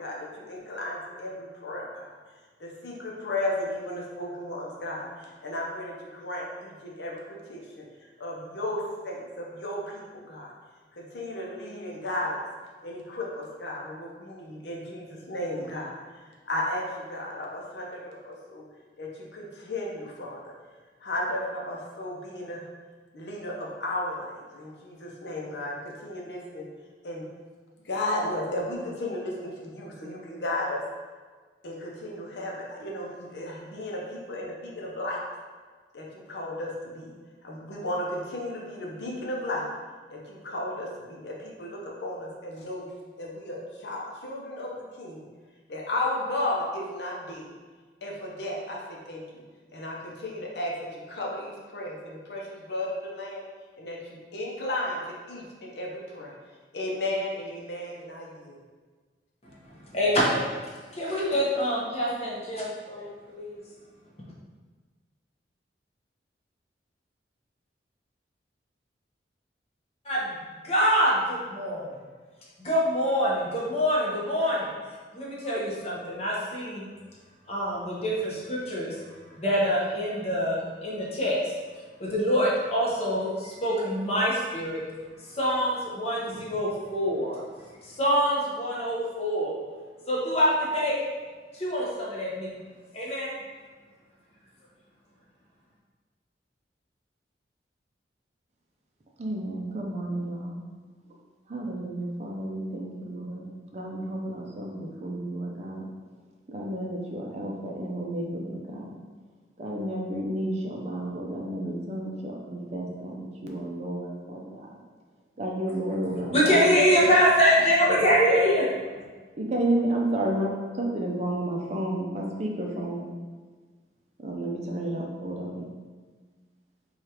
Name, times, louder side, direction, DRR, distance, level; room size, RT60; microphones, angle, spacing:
voice 1, 0.0-2.1 2.6-7.2 7.5-7.8 8.2-10.5 10.9-12.4 12.8-15.9 16.4-18.6 19.0-20.5 21.0-22.6 23.1-26.7 27.0-27.2 27.8-30.8 31.6-35.2 35.9-37.1 37.4-39.7 40.1-42.8 43.2-45.2 45.7-47.5 48.0-49.2 49.7-53.4 53.8-55.0 55.3-56.3 56.7-58.6, left 1 dB, 70° left, -2 dB, 0.7 m, -34 dB
voice 2, 59.4-63.6 70.0-72.0 72.6-76.9 77.5-84.8 85.2-89.6 90.1-91.0 91.5-92.5 92.9-93.3 115.7-115.8 116.1-119.0, equal, 35° left, -5 dB, 0.9 m, -25 dB
voice 3, 99.2-100.6 101.5-103.4 103.7-105.8 106.5-108.9 109.6-114.7 115.4-116.7 119.4-123.1 124.2-125.7, right 1 dB, 40° right, -1 dB, 0.5 m, -31 dB
4.8 x 2.4 x 2.9 m, 1.5 s
head